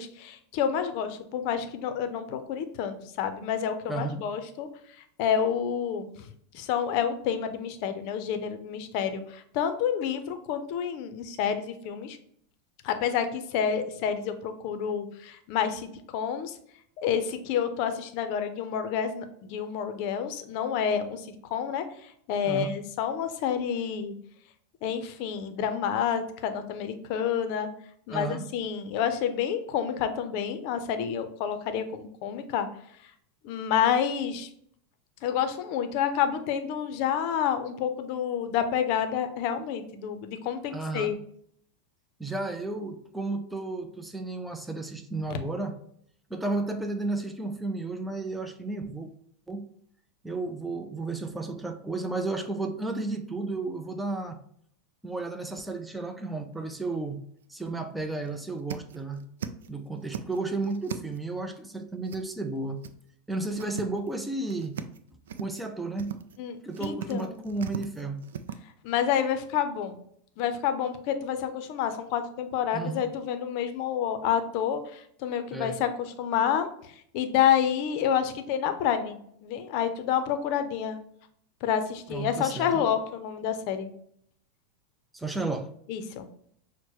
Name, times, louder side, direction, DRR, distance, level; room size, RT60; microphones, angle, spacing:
voice 1, 0.0-4.7 5.2-6.1 6.5-12.2 12.8-16.5 17.0-21.8 22.3-24.1 24.8-27.7 28.1-32.7 33.4-34.5 35.2-41.2 45.3-45.4 66.4-67.3 68.8-70.0 70.4-75.9 76.2-76.7 77.1-81.0 81.6-83.9 85.9-86.3, left 8 dB, 55° left, 9 dB, 0.5 m, -29 dB
voice 2, 3.9-4.3 22.4-22.7 28.1-28.5 40.7-41.2 42.2-45.8 46.3-49.1 49.5-49.6 50.2-54.4 55.0-57.2 57.5-59.2 59.7-62.8 63.3-64.8 65.4-66.2 66.6-68.2 72.7-73.0 75.5-75.8 82.1-82.9 85.1-85.7, right 3 dB, 5° right, 5 dB, 0.5 m, -33 dB
Blade on wood, 56.5-57.0 57.4-57.5 57.9-58.0 58.2-59.7 60.0-61.3 62.1-62.6 62.8-62.9 63.3-64.1 64.4-65.0 65.3-65.7 66.0-66.4 66.7-68.6, right 8 dB, 90° right, 0.3 m, -39 dB
6.2 x 2.1 x 3.0 m, 0.66 s
supercardioid pair, 125°, 0 cm